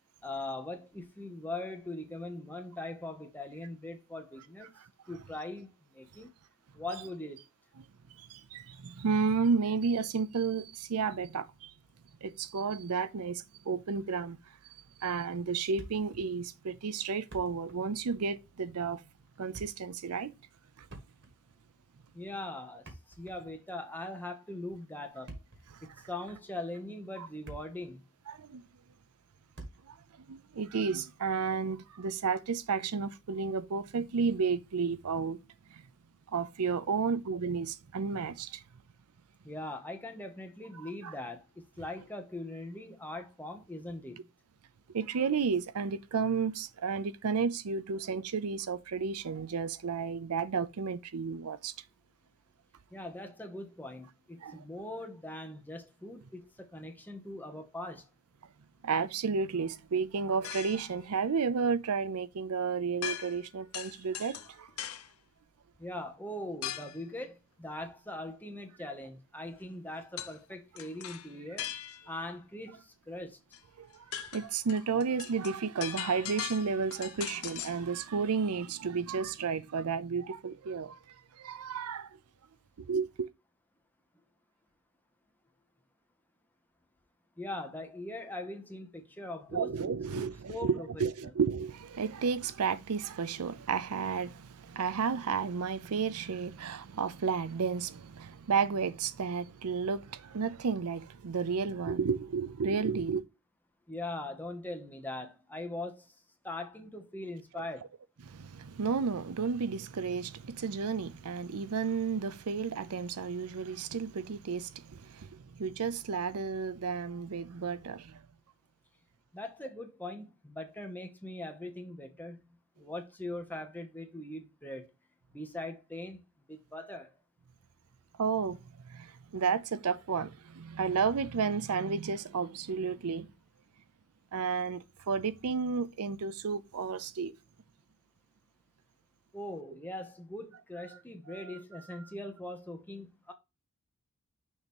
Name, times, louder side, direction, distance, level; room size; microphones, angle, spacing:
voice 1, 0.2-4.8 5.1-6.3 6.7-7.4 22.1-25.4 25.8-28.0 39.4-44.3 52.9-58.1 65.8-71.7 72.1-73.4 87.4-91.1 103.9-106.1 106.4-107.9 119.3-122.4 122.8-124.9 125.3-126.2 126.5-127.1 139.3-143.3, left 1 dB, 10° left, 1.0 m, -41 dB
voice 2, 8.2-11.7 12.2-14.4 15.0-19.0 19.4-20.3 20.8-20.9 27.2-27.3 28.3-28.6 29.9-30.0 30.3-35.4 35.7-35.8 36.3-38.6 41.0-41.1 44.9-51.7 54.4-54.6 58.8-64.7 73.8-73.9 74.3-81.0 81.4-82.1 82.8-83.3 89.5-103.2 108.3-118.2 128.2-128.6 128.9-133.3 134.3-137.3 141.3-141.6, right 5 dB, 90° right, 0.5 m, -32 dB
Thump thud, 15.8-16.3 16.5-16.6 17.1-17.8 18.1-18.3 19.3-19.9 20.8-21.5 22.7-23.6 25.1-25.7 26.4-26.6 27.1-27.9 28.2-28.3 29.6-30.0, right 2 dB, 55° right, 1.7 m, -48 dB
sound 1, 60.4-61.0 63.0-63.5 63.7-65.1 66.6-67.0 70.2-70.4 70.8-72.2 73.5-73.6 73.9-77.8, left 10 dB, 80° left, 0.7 m, -40 dB
6.4 x 3.0 x 5.2 m
head